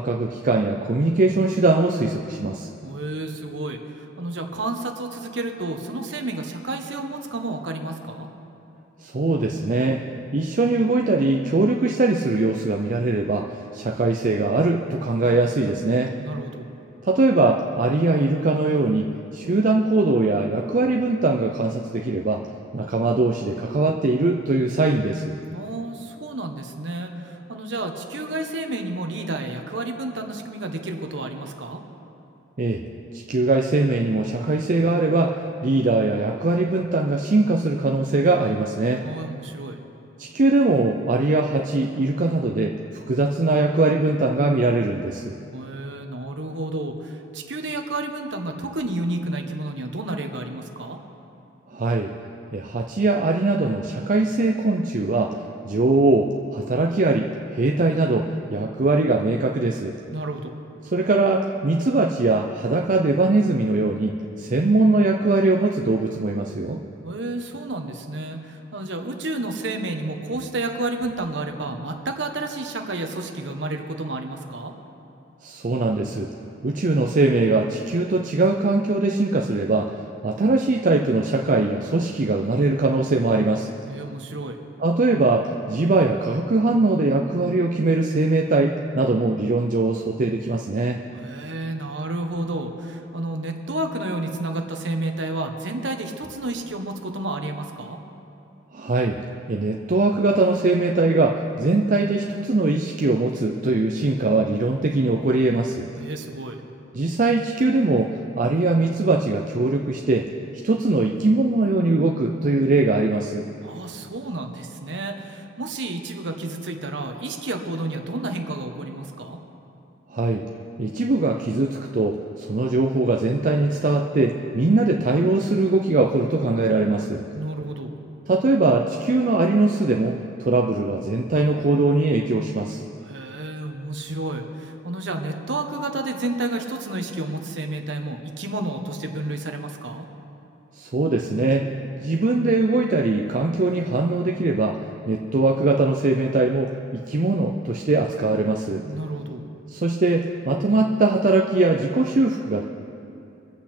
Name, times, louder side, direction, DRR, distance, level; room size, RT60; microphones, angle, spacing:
voice 1, 0.0-2.7 9.0-10.0 10.3-16.1 17.0-22.4 22.7-25.3 32.6-32.8 33.1-39.0 40.2-42.7 43.1-45.4 51.7-52.1 52.5-55.3 55.6-59.9 60.9-66.8 75.4-76.3 76.6-80.0 80.2-83.7 84.8-91.0 98.7-99.2 99.5-105.9 106.9-110.3 110.6-113.5 120.1-120.5 120.8-127.3 128.3-132.8 140.8-141.7 142.0-144.8 145.1-148.8 149.7-152.7, right 2 dB, 45° right, 2 dB, 0.5 m, -21 dB
voice 2, 2.8-8.3 16.2-16.7 25.5-31.8 39.0-39.8 45.5-51.0 60.1-60.6 67.0-74.7 83.8-84.6 91.1-98.0 106.0-106.6 113.6-119.4 127.3-127.9 133.0-140.1 148.8-149.4, right 2 dB, 70° right, 4 dB, 1.1 m, -30 dB
23.5 x 8.2 x 4.3 m, 2.7 s
head